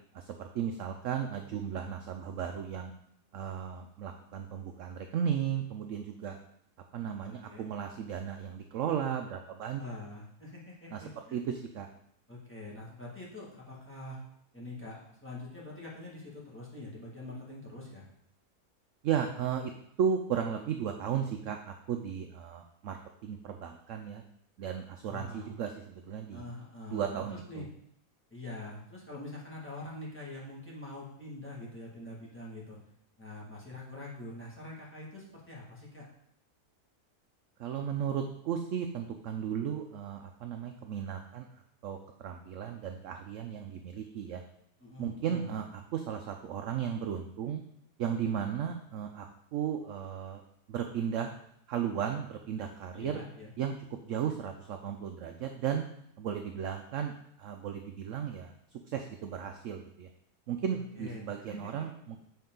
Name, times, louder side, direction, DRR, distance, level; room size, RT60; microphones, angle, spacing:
voice 1, 0.1-2.9 3.3-6.4 6.9-9.8 10.9-11.0 11.3-11.9 19.0-19.7 20.0-23.0 23.2-24.2 24.6-26.4 26.9-27.7 37.6-41.5 41.8-42.0 42.2-44.4 45.0-47.6 48.0-49.3 49.5-50.4 50.7-51.3 51.7-53.2 53.6-53.7 54.1-55.8 56.2-57.1 57.4-58.5 58.9-60.1 60.5-62.2, right 8 dB, 70° right, 5 dB, 0.7 m, -35 dB
voice 2, 7.2-7.7 9.8-11.4 12.3-14.2 14.5-18.0 25.1-25.5 26.3-27.6 28.3-32.8 33.2-36.0 44.8-45.5 52.9-53.5 60.7-61.8, left 2 dB, 5° left, -5 dB, 1.8 m, -44 dB
8.0 x 4.7 x 3.8 m, 0.72 s
omnidirectional pair, 1.7 m